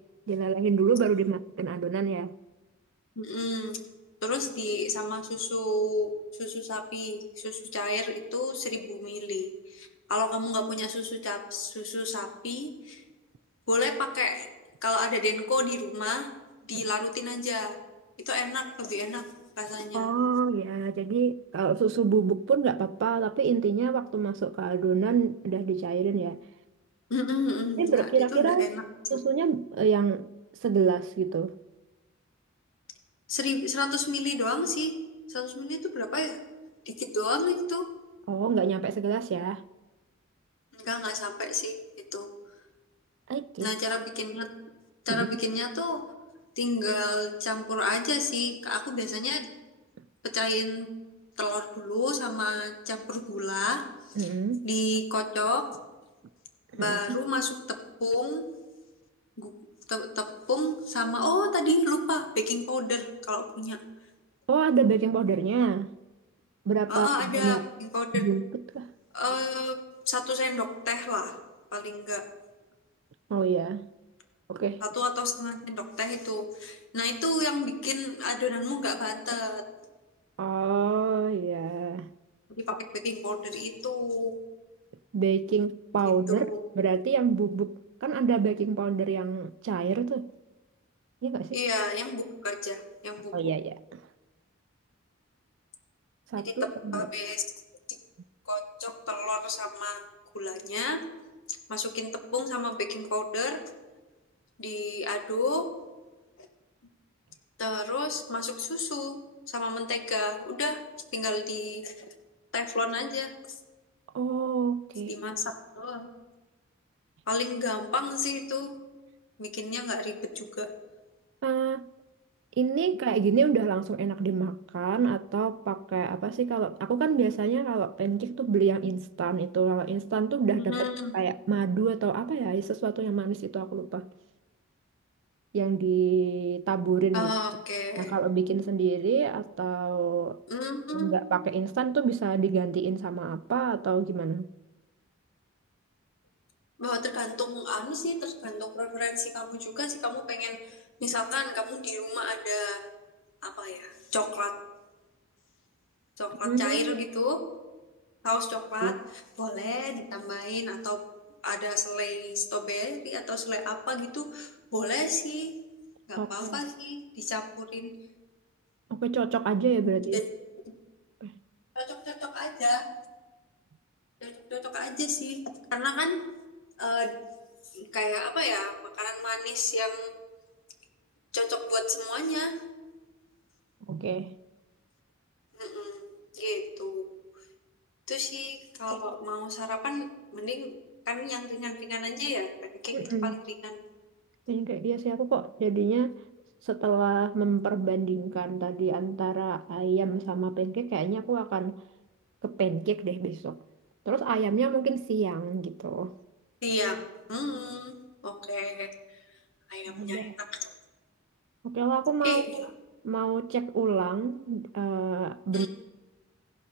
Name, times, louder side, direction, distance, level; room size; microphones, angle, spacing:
voice 1, 0.3-2.4 16.7-16.8 19.9-26.4 27.8-28.7 29.1-30.3 30.6-31.5 38.3-39.6 43.3-43.7 45.1-45.3 54.2-54.6 56.8-57.2 64.5-65.9 66.7-67.6 68.1-68.4 68.7-68.9 73.3-73.9 74.5-74.8 80.4-82.1 85.1-86.4 86.8-87.7 88.0-90.3 91.2-91.6 93.3-93.8 96.3-97.1 114.1-115.1 121.4-121.9 122.6-130.8 131.1-134.1 135.5-137.3 138.0-140.4 140.9-144.5 156.4-157.0 158.8-159.0 166.2-166.6 168.9-170.2 171.2-171.3 183.9-184.3 192.9-193.3 194.5-196.1 196.7-201.8 202.4-203.6 204.1-206.1 209.9-210.3 211.6-212.7 213.0-215.7, right 6 dB, 65° right, 0.3 m, -27 dB
voice 2, 3.2-3.8 4.2-6.1 6.4-13.0 13.7-14.5 14.8-16.3 16.6-17.8 18.3-19.2 19.6-20.1 27.1-28.8 29.1-29.2 33.3-34.9 35.3-36.4 36.9-37.8 40.7-41.8 42.1-42.3 43.6-44.5 45.1-46.0 46.6-49.5 50.3-50.9 51.4-53.8 54.2-54.3 54.6-55.6 56.7-57.5 58.0-58.4 59.4-59.5 59.9-63.8 66.9-68.3 69.1-69.8 70.1-71.3 71.7-72.2 74.8-79.6 82.5-82.7 83.0-84.4 86.3-86.6 91.5-93.5 96.4-97.4 98.5-100.1 100.3-101.0 101.7-103.6 104.6-105.7 107.6-109.2 109.5-110.8 111.1-112.1 112.5-113.3 115.0-115.4 115.8-116.1 117.3-118.8 119.4-120.7 130.5-131.1 137.1-138.1 140.5-141.1 146.8-152.8 153.4-154.5 156.2-157.4 158.2-158.9 159.4-161.0 161.4-165.5 166.1-167.9 169.8-170.2 171.7-172.9 174.2-175.4 175.7-176.2 176.8-177.2 177.7-180.2 181.3-182.6 185.6-187.1 188.1-190.7 191.1-192.5 192.8-193.0 193.2-193.8 206.6-207.9 208.2-208.9 209.7-210.7 212.2-212.6 215.5-215.7, left 2 dB, 70° left, 1.2 m, -31 dB
15.0 x 11.5 x 4.3 m
head